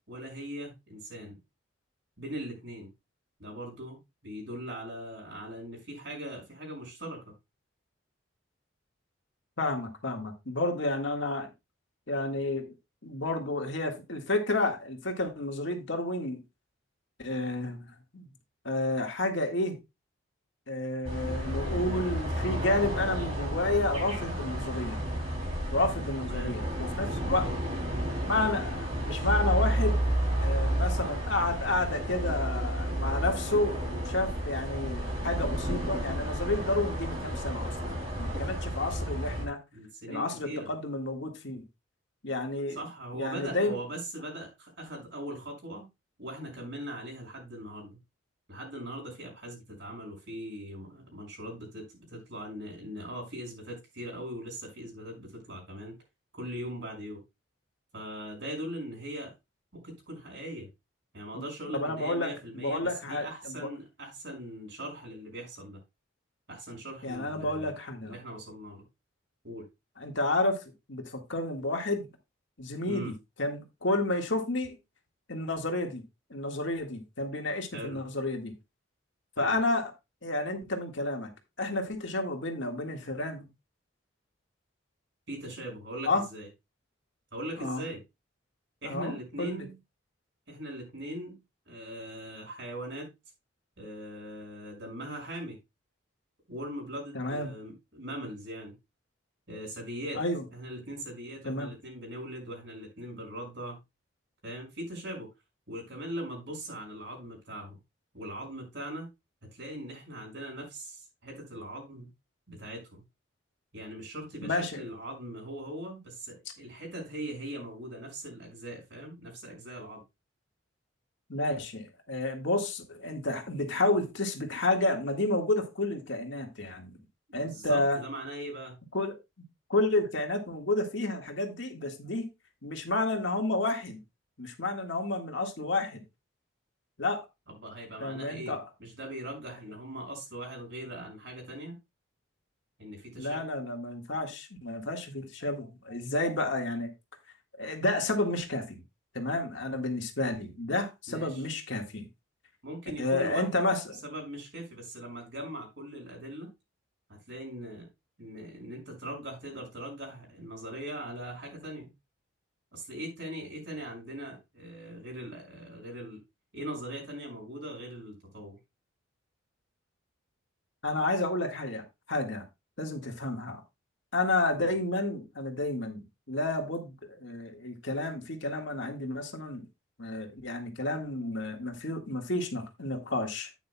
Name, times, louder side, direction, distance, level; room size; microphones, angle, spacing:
voice 1, 0.1-1.4 2.2-2.9 3.4-7.3 21.1-21.3 26.2-26.6 27.3-27.6 39.7-40.7 42.8-45.9 46.2-48.0 48.5-56.0 56.3-57.2 57.9-59.4 59.7-60.7 61.1-65.8 66.5-67.7 68.0-68.8 69.4-69.6 72.8-73.1 77.7-78.0 79.4-79.5 85.3-86.5 87.3-88.0 88.8-89.8 90.5-91.4 91.7-93.1 93.8-95.6 96.5-98.7 99.5-100.2 100.5-103.8 104.4-105.3 105.7-107.8 108.1-109.1 109.4-112.1 112.5-113.0 113.7-120.0 127.3-128.8 137.5-138.5 138.8-141.8 142.8-143.5 151.1-151.5 152.6-153.7 154.0-156.5 157.3-157.9 158.2-161.9 162.7-166.2 166.5-168.6 174.5-174.7, right 1 dB, 60° right, 5.7 m, -40 dB
voice 2, 9.6-11.5 12.1-12.7 13.0-16.4 17.2-17.9 18.1-18.3 18.6-19.8 20.7-25.0 25.7-27.5 28.2-30.0 30.4-39.6 40.1-41.6 42.2-42.8 43.1-43.8 61.3-61.4 61.7-63.6 67.0-68.2 70.0-72.1 72.6-73.1 73.4-74.8 75.3-76.0 76.3-78.6 79.4-79.9 80.2-81.3 81.6-83.5 86.1-86.2 87.6-87.8 88.8-89.7 97.1-97.5 100.1-100.4 101.5-101.7 114.4-114.8 121.3-126.9 127.3-128.0 128.9-129.2 129.7-132.3 132.6-134.0 134.4-136.0 137.0-137.3 138.0-138.6 143.2-146.9 147.6-148.8 149.1-152.1 153.0-154.0 170.8-172.4 172.8-173.6 174.1-179.7 180.0-183.5, left 2 dB, 70° left, 1.8 m, -30 dB
sound 1, 21.0-39.5, right 1 dB, 30° right, 3.2 m, -31 dB
9.9 x 9.3 x 2.3 m
head